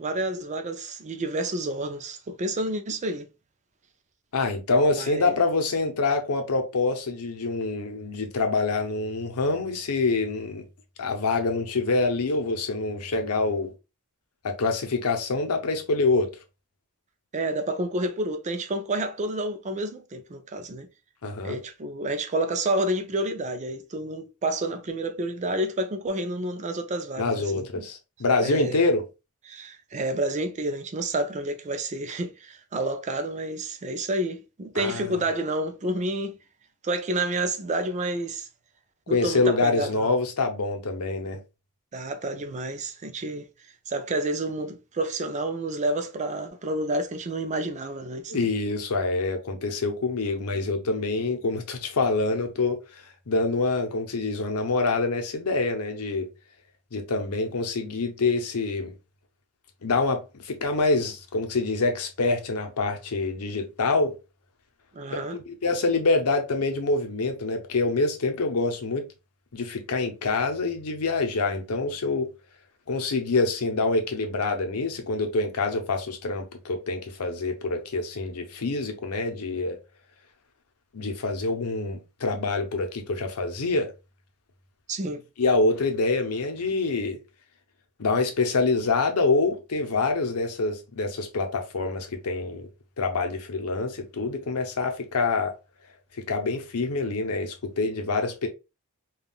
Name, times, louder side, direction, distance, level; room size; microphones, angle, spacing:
voice 1, 0.0-3.3 4.9-5.4 17.3-20.9 21.4-27.9 28.4-28.8 29.5-36.4 36.8-38.5 39.1-40.2 41.9-43.5 43.9-48.5 64.9-65.4 84.9-85.2, right 1 dB, 35° right, 0.4 m, -29 dB
voice 2, 4.3-10.6 11.0-13.7 14.4-16.3 21.2-21.6 27.2-29.0 34.7-35.2 39.1-41.4 48.3-56.3 56.9-58.9 59.8-64.1 65.3-69.1 69.5-72.3 72.9-79.8 80.9-83.9 85.4-87.2 88.0-92.7 93.0-95.5 96.1-98.5, left 3 dB, 80° left, 0.7 m, -26 dB
3.5 x 2.3 x 2.3 m
head